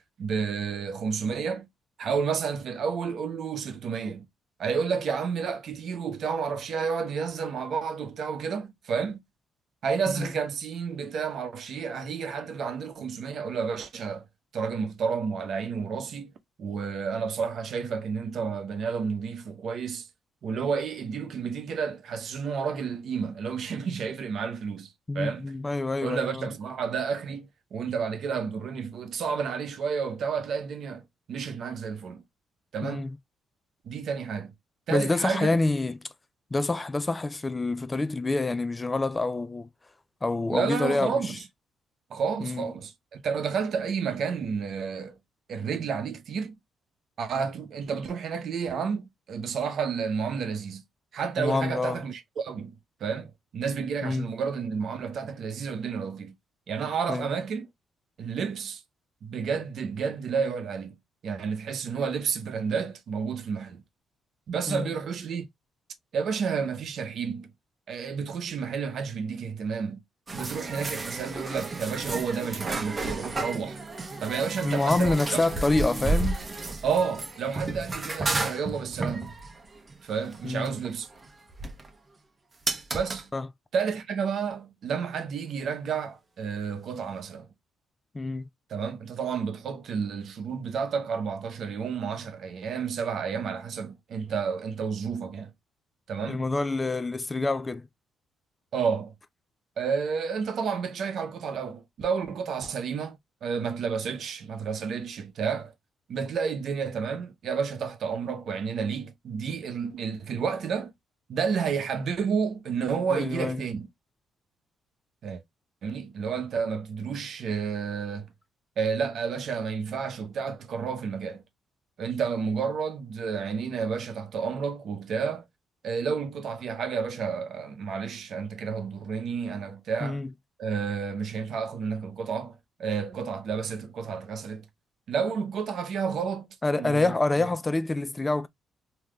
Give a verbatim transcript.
ب خمسمية، حاول مثلا في الاول قول له ستمية، هيقول لك يا عم لا كتير وبتاع ما اعرفش ايه، هيقعد يهزل مع بعض وبتاع وكده فاهم. هينزل خمسين بتاع ما اعرفش ايه، هيجي لحد اللي عند ال خمسمية اقول له يا باشا انت راجل محترم وعلى عيني وراسي، وانا بصراحه شايفك ان انت بني ادم نظيف وكويس، واللي هو ايه اديله كلمتين كده تحسسه ان هو راجل قيمه، اللي هو مش مش هيفرق معاه الفلوس فاهم. ايوه ايوه تقول له يا باشا ايوه. بصراحه ده اخري، وانت بعد كده هتضرني في تصعبن عليه شويه وبتاع، وهتلاقي الدنيا مشيت معاك زي الفل. تمام. مم. دي تاني حاجه. بس تالت ده صح حاجه. يعني، ده صح ده صح في ال... في طريقة البيع يعني، مش غلط او او او لا دي لا لا طريقة مش. خالص، خالص مم. خالص. انت لو دخلت اي مكان آه، الرجل عليه كتير، هت- انت بتروح هناك ليه يا عم؟ بصراحه المعامله لذيذه، حتى لو الحاجه المعاملة بتاعتك اه. مش حلوه قوي فاهم. الناس بتجي لك عشان مم. مجرد ان المعامله بتاعتك لذيذه والدنيا لطيفه. يعني انا اعرف ايوه. اماكن اللبس بجد بجد لا يعلى عليه، يعني تحس ان هو لبس براندات موجود في المحل، بس ما مم. بيروحوش ليه؟ يا باشا مفيش ترحيب، آه، بتخش المحل محدش بيديك اهتمام، بتروح هناك الحساب بيقول لك يا باشا هو ده مش هتروح روح. طب يا باشا انت المعاملة حتى نفسها، الطريقة فاهم. اه لو حد قال لي كده يلا بالسلامه فاهم، مش مم. عاوز لبس بس. اه. تالت حاجه بقى لما حد يجي يرجع آه، قطعه مثلا. مم. تمام. انت طبعا بتحط ال- الشروط بتاعتك اربعتاشر يوم، عشر ايام، سبع ايام، على حسب انت انت وظروفك يعني. تمام. الموضوع ال- الاسترجاع وكده. اه. آه، انت طبعا بتشيك على القطعه الاول، لو القطعه سليمه آه، ما اتلبستش ما اتغسلتش بتاع، بتلاقي الدنيا تمام يا باشا، تحت امرك وعينينا ليك. دي ال... ال... في الوقت ده ده اللي هيحببه ان هو يجي ايوه لك ايوه. تاني. فاهمني؟ اللي هو انت ما بتدروش آه، آه، لا يا باشا ما ينفعش وبتاع تكرهه في المكان. انت مجرد عينينا يا باشا تحت امرك وبتاع. آه، لو القطعه فيها حاجه يا باشا آه، معلش انت كده هتضرني انا بتاع. مم. آه، مش هينفع اخد منك القطعه. آه، القطعه اتلبست، القطعه اتغسلت. لو القطعه فيها غلط أر- اريح اريحه في طريقة الاسترجاع وكده.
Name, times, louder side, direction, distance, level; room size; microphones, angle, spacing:
voice 1, 0.2-1.7 2.0-4.3 4.6-9.2 9.8-14.3 14.5-16.3 16.6-20.1 20.4-25.5 26.0-32.2 32.7-33.0 33.8-34.5 34.9-35.6 40.5-41.4 42.1-42.9 43.2-45.2 45.5-46.5 47.2-50.8 51.1-52.8 53.0-56.3 56.7-57.7 58.2-58.8 59.2-61.0 61.2-63.8 64.5-65.4 66.1-67.5 67.9-70.0 70.3-73.8 74.2-75.4 76.8-79.3 80.0-81.1 82.9-83.3 83.7-87.5 88.7-95.5 96.1-96.4 98.7-99.1 99.8-105.7 106.1-110.9 111.3-113.9 115.2-115.4 115.8-118.3 118.8-121.4 122.0-125.4 125.8-130.2 130.6-134.6 135.1-136.5 136.8-137.5, right 6 dB, 65° right, 0.8 m, -31 dB
voice 2, 25.1-26.5 32.8-33.2 34.9-36.0 36.5-39.7 40.2-41.2 42.4-42.7 51.4-52.0 54.0-54.3 57.1-57.3 64.7-64.9 74.6-76.4 80.4-80.7 83.3-83.5 88.1-88.5 96.3-97.9 113.1-113.6 130.0-130.3 136.6-138.5, left 2 dB, 20° left, 0.4 m, -27 dB
sound 1, 70.3-81.9 82.7-83.2 87.2-87.3, right 3 dB, 30° right, 0.8 m, -32 dB
3.3 x 2.8 x 2.3 m
cardioid pair, 90°, 0 cm